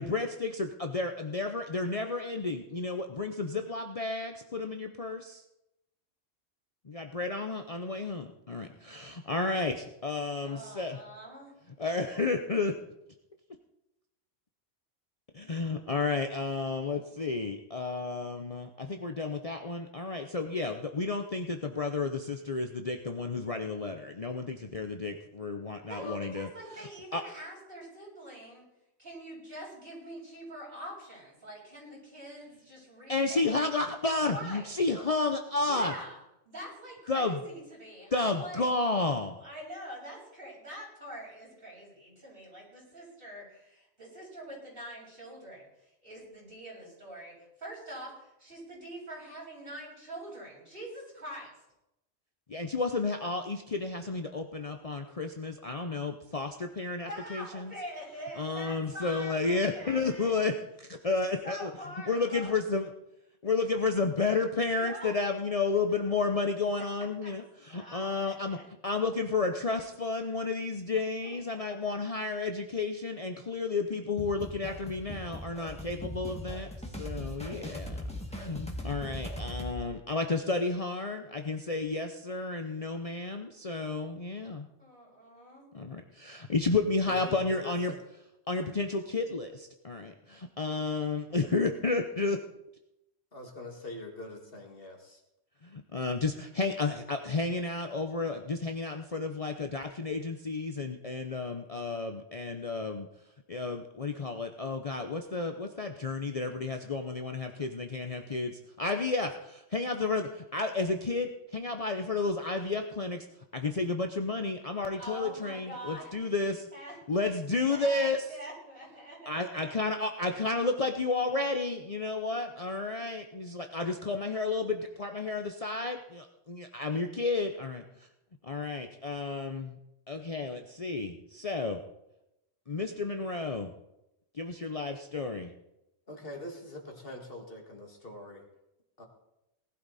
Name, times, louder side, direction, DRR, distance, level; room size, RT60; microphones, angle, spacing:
voice 1, 0.0-5.4 6.8-11.0 11.8-12.7 15.3-26.5 26.8-27.2 33.1-35.9 37.1-37.4 38.1-39.4 52.5-57.7 58.4-61.7 62.1-62.9 63.4-68.6 68.8-78.0 78.3-84.7 85.7-87.9 88.5-92.4 95.6-103.1 103.5-113.3 113.5-116.7 117.1-118.2 119.3-127.8 128.4-129.8 130.1-131.8 132.7-133.7 134.3-135.5, left 3 dB, 35° left, 4 dB, 0.8 m, -32 dB
voice 2, 10.4-11.5 25.9-28.6 29.0-33.4 34.3-34.7 35.7-36.2 36.5-38.7 39.4-51.5 57.1-60.4 61.4-62.5 64.7-65.1 67.2-67.3 67.7-68.6 71.2-71.3 71.6-71.9 84.8-85.7 114.9-116.1 116.7-116.9 117.7-119.7, equal, 55° right, -5 dB, 7.4 m, -44 dB
sound 1, 74.2-79.8, equal, 5° left, 2.1 m, -39 dB
voice 3, 87.0-88.0 93.3-95.2 136.1-138.5 139.0-139.1, left 2 dB, 55° left, 2 dB, 2.2 m, -43 dB
18.5 x 12.0 x 4.1 m, 0.88 s
omnidirectional pair, 1.2 m